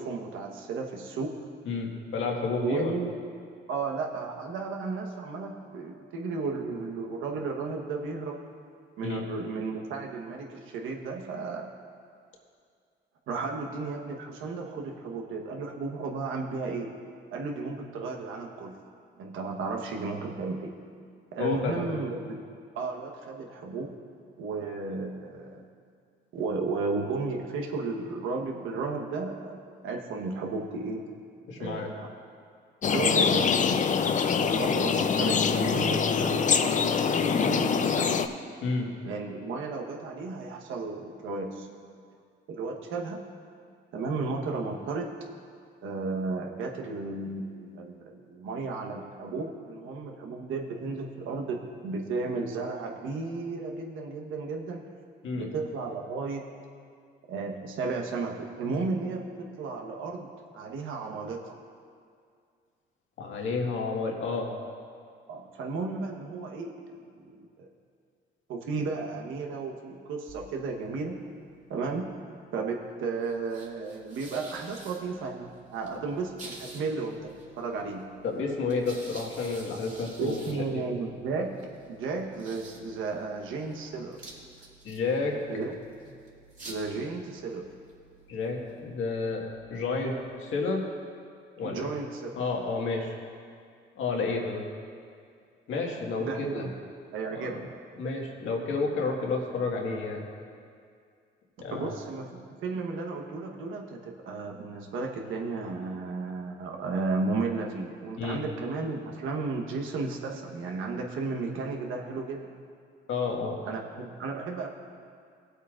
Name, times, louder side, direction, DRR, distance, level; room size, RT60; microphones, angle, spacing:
voice 1, 0.0-1.4 2.6-3.1 3.7-8.4 9.0-11.7 13.3-16.9 17.3-18.8 19.2-20.8 21.3-22.4 22.7-23.9 24.4-25.6 26.3-31.0 31.6-32.1 32.9-33.9 34.4-38.4 39.0-41.7 42.5-43.2 43.9-45.1 45.8-54.8 55.3-56.4 57.3-60.3 60.5-61.6 65.3-67.7 68.5-71.2 71.7-72.1 72.5-78.0 80.2-81.5 81.9-84.2 85.5-85.8 86.6-87.7 91.6-92.3 96.2-96.7 97.1-97.6 101.6-112.5 113.6-114.7, right 4 dB, 85° right, 2 dB, 1.1 m, -34 dB
voice 2, 1.6-3.0 9.0-9.2 21.4-21.8 31.5-31.9 38.6-38.9 55.2-55.5 63.2-64.5 75.9-76.0 78.2-80.4 84.8-85.3 88.3-89.4 89.7-90.9 91.6-91.9 92.3-93.1 94.0-94.7 95.7-96.7 97.3-97.6 98.0-100.3 101.6-101.9 108.1-108.4 113.1-113.6, left 4 dB, 75° left, -1 dB, 1.7 m, -30 dB
sound 1, 32.8-38.3, left 6 dB, 40° left, 0.5 m, -24 dB
darcie papieru, 70.3-90.2, right 2 dB, 40° right, 2.4 m, -51 dB
17.5 x 8.1 x 2.5 m, 2.3 s
cardioid pair, 90°, 20 cm